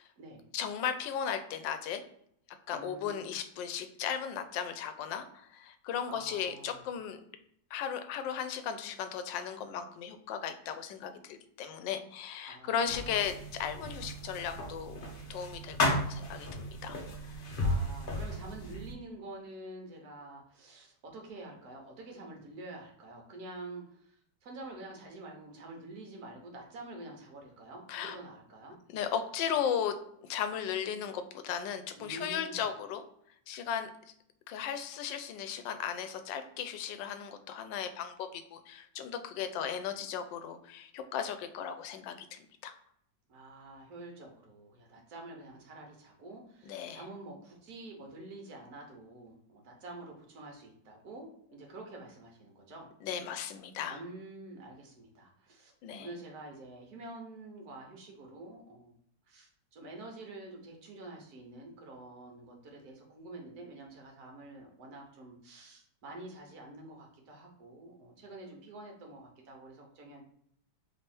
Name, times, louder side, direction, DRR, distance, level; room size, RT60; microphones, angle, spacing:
voice 1, 0.5-2.0 2.7-7.2 7.7-15.0 15.3-17.5 27.9-28.2 28.9-33.0 33.5-33.9 34.5-42.7 46.6-47.0 53.0-54.0 55.8-56.1, left 8 dB, 80° left, 9 dB, 1.2 m, -36 dB
voice 2, 2.7-3.3 6.1-6.8 12.5-13.4 17.6-24.1 24.4-28.8 31.9-32.6 43.3-52.9 53.9-55.7 56.0-58.9 59.3-70.2, right 2 dB, 60° right, 1 dB, 1.4 m, -47 dB
FX Vibration Tool LR, 12.8-18.9, left 1 dB, 55° left, 0.6 m, -35 dB
3.4 x 3.3 x 4.2 m, 0.69 s
omnidirectional pair, 2.0 m